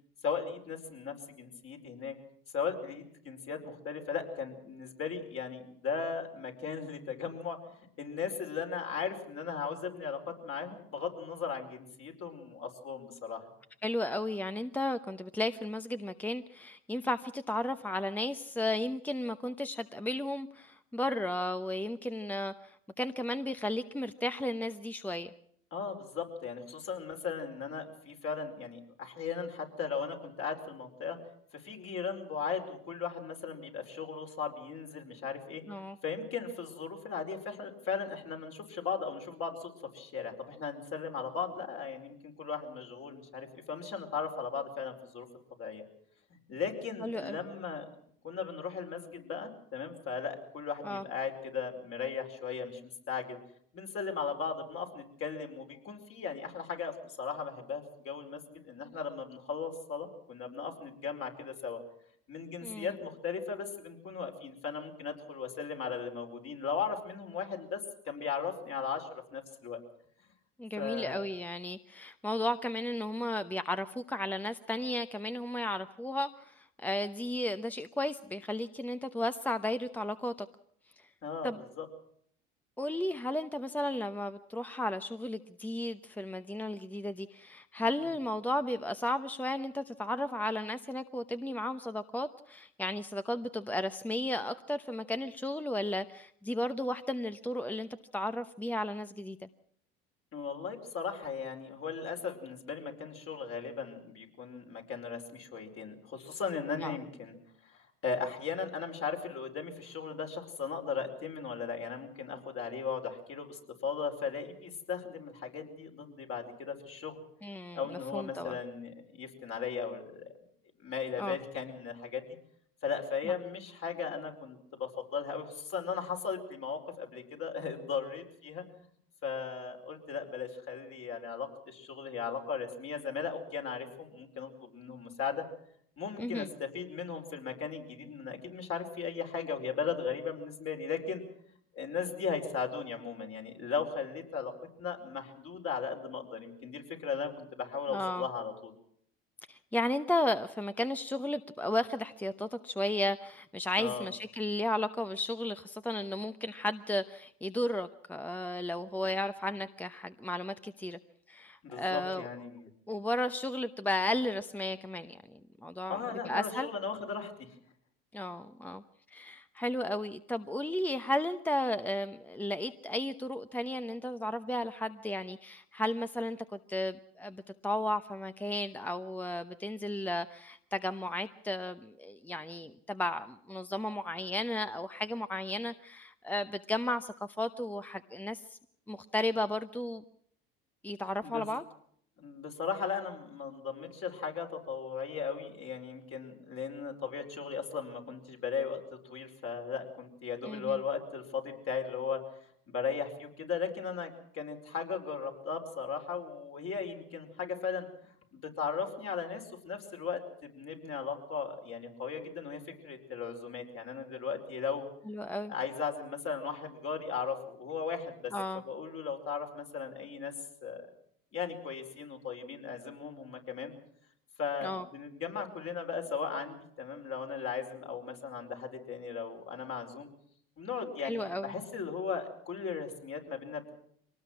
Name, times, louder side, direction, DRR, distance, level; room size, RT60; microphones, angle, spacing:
voice 1, 0.2-2.1 2.5-13.4 25.7-31.2 31.5-35.6 36.0-45.3 45.6-45.8 46.5-47.8 48.2-52.8 53.1-53.4 53.7-61.8 62.3-67.8 68.0-69.8 70.8-71.2 81.2-81.9 87.8-87.9 100.3-107.3 107.6-117.2 117.7-120.2 120.8-122.3 122.8-128.6 129.2-135.4 136.0-141.2 141.7-144.5 144.8-148.7 153.8-154.1 161.6-162.7 165.9-167.5 191.2-191.4 192.2-202.2 202.7-214.9 215.5-218.3 218.7-220.3 220.6-220.9 221.3-223.7 224.4-230.1 230.6-233.7, left 6 dB, 50° left, 2 dB, 4.8 m, -37 dB
voice 2, 13.8-25.3 35.7-36.0 47.0-47.4 50.8-51.0 62.6-62.9 70.6-80.3 81.4-81.6 82.8-99.4 106.8-107.0 117.4-118.6 121.2-121.4 136.2-136.5 147.9-148.2 149.5-161.0 161.3-162.3 162.9-166.0 166.2-166.7 168.1-168.8 169.1-188.6 188.9-190.0 190.8-191.6 200.5-200.8 215.1-215.5 218.3-218.6 224.6-224.8 231.0-231.5, left 1 dB, 5° left, 10 dB, 0.9 m, -34 dB
24.0 x 19.0 x 6.2 m, 0.65 s
hypercardioid pair, 80°, 29 cm